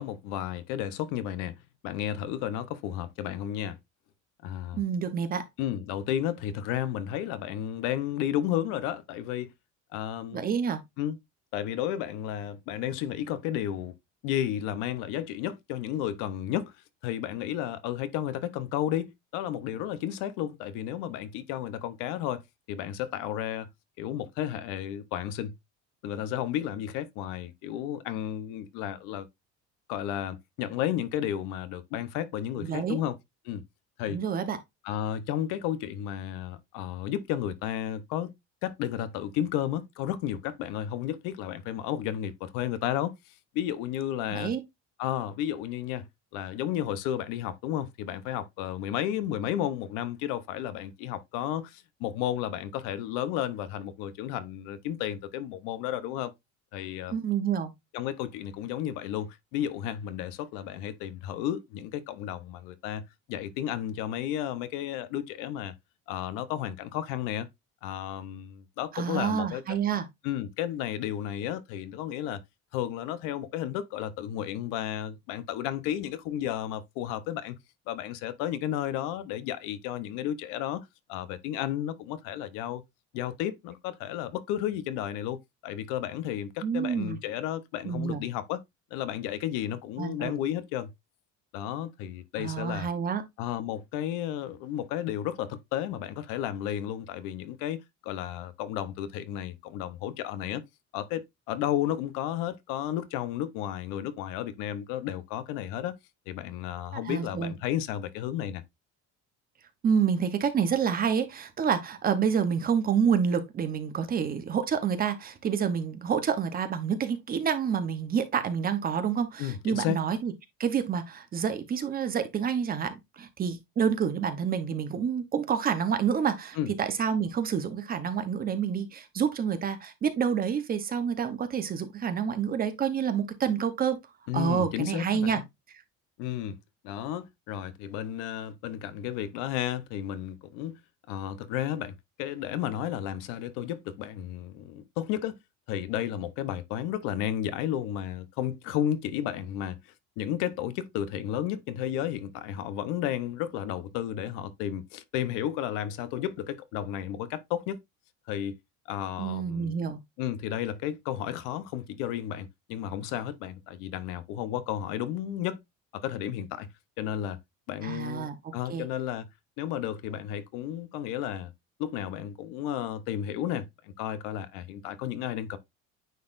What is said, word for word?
một vài cái đề xuất như vầy nè, bạn nghe thử coi nó có phù hợp cho bạn hông nha. À, Ừm, được nè bạn. ừm, đầu tiên á thì thực ra mình thấy là bạn đang đi đúng hướng rồi đó, tại vì, ờm, Vậy ấy hả? ừm, tại vì đối với bạn là bạn đang suy nghĩ coi cái điều gì là mang lại giá trị nhất cho những người cần nhất, thì bạn nghĩ là, ừ, hãy cho người ta cái cần câu đi, đó là một điều rất là chính xác luôn. Tại vì nếu mà bạn chỉ cho người ta con cá thôi thì bạn sẽ tạo ra, kiểu, một thế hệ toàn ăn xin, người ta sẽ hông biết làm gì khác ngoài, kiểu, ăn là là, gọi là, nhận lấy những cái điều mà được ban phát bởi những người khác, đúng Đấy. hông? Ừm, thì, Đúng rồi á bạn. ờ, trong cái câu chuyện mà, ờ, giúp cho người ta có cách để người ta tự kiếm cơm á, có rất nhiều cách bạn ơi, hông nhất thiết là bạn phải mở một doanh nghiệp và thuê người ta đâu. Ví dụ như là Đấy. ờ, ví dụ như nha, là giống như hồi xưa bạn đi học, đúng hông? Thì bạn phải học, ờ, mười mấy mười mấy môn một năm chứ đâu phải là bạn chỉ học có một môn là bạn có thể lớn lên và thành một người trưởng thành rồi kiếm tiền từ cái một môn đó đâu, đúng hông? Thì, ờ, Ừm, mình hiểu. trong cái câu chuyện này cũng giống như vậy luôn. Ví dụ ha, mình đề xuất là bạn hãy tìm thử những cái cộng đồng mà người ta dạy tiếng Anh cho mấy, ơ, mấy cái đứa trẻ mà, ờ, nó có hoàn cảnh khó khăn nè. Ờm, đó cũng là một À, cái cách hay ha! ừm, cái này điều này á thì nó có nghĩa là thường là nó theo một cái hình thức, gọi là, tự nguyện và bạn tự đăng ký những cái khung giờ mà phù hợp với bạn và bạn sẽ tới những cái nơi đó để dạy cho những cái đứa trẻ đó, ờ, về tiếng Anh. Nó cũng có thể là giao giao tiếp, nó có thể là bất cứ thứ gì trên đời này luôn. Tại vì cơ bản thì các cái bạn Ừm, trẻ đó các bạn mình hông được đi hiểu. học á, nên là bạn dạy cái gì nó À, cũng rồi. đáng quý hết trơn. Đó, thì đây sẽ Ờ, là, hay á. ờ, một cái, ơ, một cái điều rất là thực tế mà bạn có thể làm liền luôn. Tại vì những cái, gọi là, cộng đồng từ thiện này, cộng đồng hỗ trợ này á, ở cái ở đâu nó cũng có hết, có nước trong, nước ngoài, người nước ngoài ở Việt Nam có đều có cái này hết á. Thì bạn, ờ, À, hông biết là bạn rồi. thấy sao về cái hướng này nè? Ừm, mình thấy cái cách này rất là hay ấy. Tức là, ờ, bây giờ mình không có nguồn lực để mình có thể hỗ trợ người ta, thì bây giờ mình hỗ trợ người ta bằng những cái kỹ năng mà mình hiện tại mình đang có, đúng không? Ừm, Như chính bạn xác. nói thì cái việc mà dạy ví dụ như là dạy tiếng Anh đi chẳng hạn, thì đơn cử như bản thân mình thì mình cũng cũng có khả năng ngoại ngữ mà, thì Ừm. tại sao mình không sử dụng cái khả năng ngoại ngữ đấy mình đi giúp cho người ta? Biết đâu đấy về sau người ta cũng có thể sử dụng cái khả năng ngoại ngữ đấy coi như là một cái cần câu cơm. Ờ, Ừm, cái chính này xác đó hay bạn. nha! Ừm, đó, rồi thì bên, ơ, bên cạnh cái việc đó ha, thì mình cũng ờ, thực ra á bạn, cái để mà nói là làm sao để tôi giúp được bạn tốt nhất á, thì đây là một cái bài toán rất là nan giải luôn mà không không chỉ bạn mà những cái tổ chức từ thiện lớn nhất trên thế giới hiện tại họ vẫn đang rất là đầu tư để họ tìm tìm hiểu coi là làm sao tôi giúp được cái cộng đồng này một cái cách tốt nhất. Thì, Ừm, mình ờm, hiểu. ừm, thì đây là cái câu hỏi khó không chỉ cho riêng bạn, nhưng mà hổng sao hết bạn, tại vì đằng nào cũng hông có câu hỏi đúng nhất ở cái thời điểm hiện tại. Cho nên là bạn À, ô ờ, cho kê. nên là nếu mà được thì bạn hãy cũng có nghĩa là lúc nào bạn cũng, ơ, tìm hiểu nè, bạn coi coi là, à, hiện tại có những ai đang cần.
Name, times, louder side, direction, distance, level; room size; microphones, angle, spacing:
voice 1, 0.0-1.6 1.8-3.8 4.4-4.8 5.6-9.5 9.9-10.5 11.0-11.2 11.5-13.9 14.2-16.7 17.0-22.4 22.7-23.7 24.0-25.5 26.0-29.3 29.9-33.2 33.4-33.6 34.0-34.2 34.8-38.3 38.6-44.5 45.0-46.1 46.3-56.3 56.7-57.1 57.9-63.0 63.3-65.7 66.1-67.5 67.8-69.6 70.2-72.4 72.7-77.6 77.9-82.8 83.1-88.6 88.9-90.9 91.5-92.9 93.4-100.6 100.9-106.0 106.3-108.6 119.4-120.0 126.6-126.7 134.3-135.4 136.2-136.6 136.8-140.8 141.1-145.4 145.7-149.8 150.2-157.8 158.3-158.6 158.9-165.6 165.9-166.7 167.0-167.4 167.7-169.3 169.6-171.5 171.8-175.6, left 11 dB, 85° left, 0.9 m, -33 dB
voice 2, 4.7-5.4 10.3-10.8 32.6-33.0 34.1-34.6 44.3-44.6 57.1-57.7 68.9-70.0 86.6-87.2 87.8-88.2 90.0-90.3 92.4-93.2 107.0-107.5 109.8-120.3 120.6-134.0 134.3-135.4 159.2-160.0 167.8-168.9, right 7 dB, 30° right, 0.9 m, -28 dB
9.3 x 4.1 x 2.6 m
cardioid pair, 155°, 31 cm